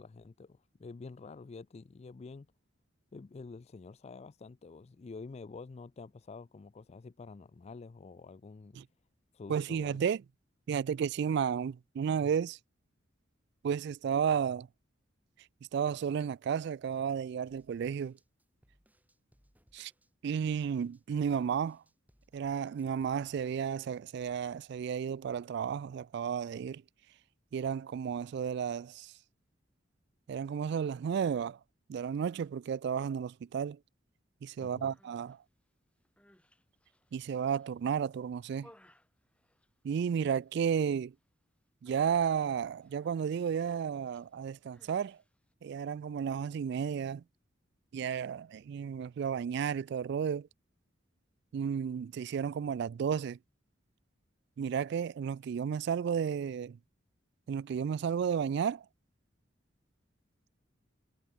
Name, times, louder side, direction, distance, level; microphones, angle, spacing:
voice 1, 0.0-2.5 3.1-8.8 9.3-10.0 34.6-34.9, left 4 dB, 35° left, 0.4 m, -48 dB
voice 2, 9.5-10.2 10.7-12.6 13.6-14.7 15.7-18.2 19.7-19.9 20.2-21.8 22.3-26.8 27.5-29.1 30.3-31.6 31.9-33.8 34.4-35.4 37.1-38.7 39.8-41.1 41.8-45.2 45.6-47.2 47.9-50.5 51.5-53.4 54.6-56.8 57.5-58.9, right 7 dB, 60° right, 0.3 m, -32 dB
sound 1, 17.5-24.7, equal, 10° right, 4.7 m, -69 dB
Human voice, 34.8-35.4 36.0-37.8 38.2-40.2 40.4-40.9 41.2-41.4 41.9-45.5, left 1 dB, 5° left, 5.5 m, -65 dB
head